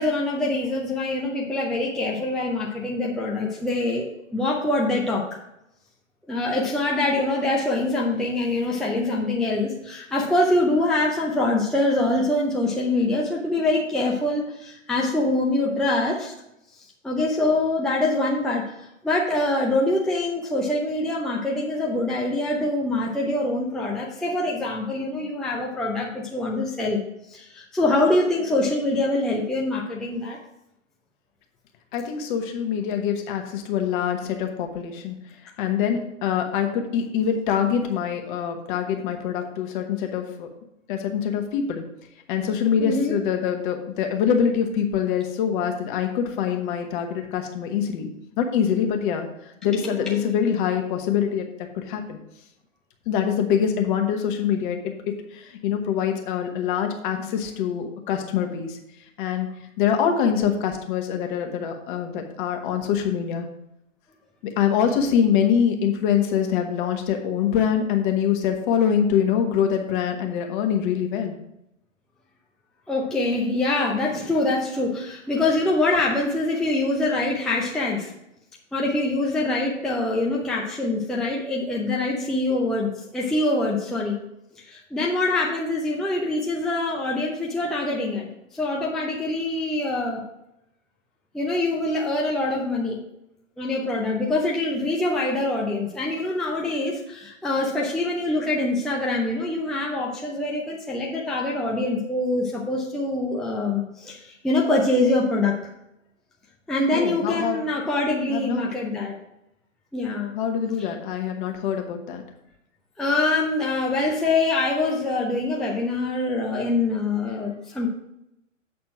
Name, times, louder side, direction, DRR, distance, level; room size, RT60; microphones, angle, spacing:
voice 1, 0.0-5.3 6.3-16.3 17.0-27.0 27.3-30.4 42.8-43.2 49.7-50.2 72.9-78.1 78.7-84.2 84.6-88.3 88.5-90.2 91.3-93.0 93.6-105.7 106.7-109.2 109.9-110.3 110.8-110.9 113.0-117.9, left 2 dB, ahead, -3 dB, 0.6 m, -24 dB
voice 2, 31.9-35.2 35.6-40.5 40.9-41.8 42.3-48.1 48.4-51.5 51.7-52.2 53.0-58.8 59.2-59.5 59.8-63.5 64.4-71.4 106.9-107.6 108.3-108.7 110.3-112.2, left 8 dB, 40° left, 4 dB, 1.4 m, -24 dB
8.0 x 4.3 x 7.1 m, 0.84 s
figure-of-eight pair, 115°, 39 cm